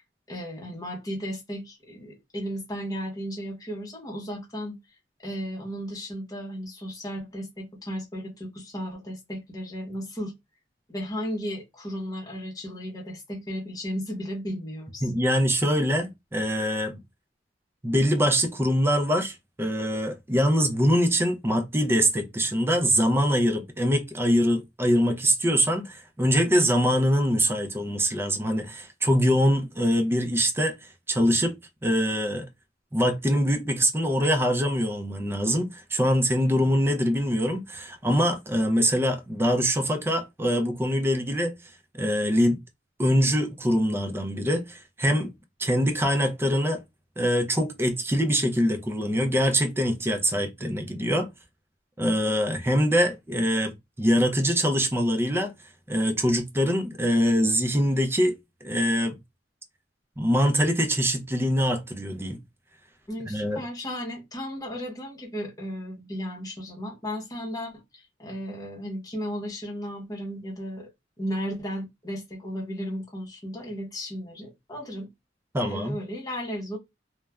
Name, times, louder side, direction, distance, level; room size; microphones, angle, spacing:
voice 1, 0.3-4.8 5.2-10.3 10.9-15.1 63.1-70.9 71.2-75.1 75.6-76.8, equal, 20° left, 0.8 m, -35 dB
voice 2, 15.0-17.0 17.8-30.8 31.1-31.6 31.8-32.5 32.9-41.5 41.9-42.6 43.0-45.3 45.6-46.8 47.2-51.3 52.0-55.5 55.9-59.2 60.2-62.4 63.3-63.6 75.5-76.0, equal, 15° right, 0.4 m, -24 dB
3.0 x 2.1 x 2.2 m
head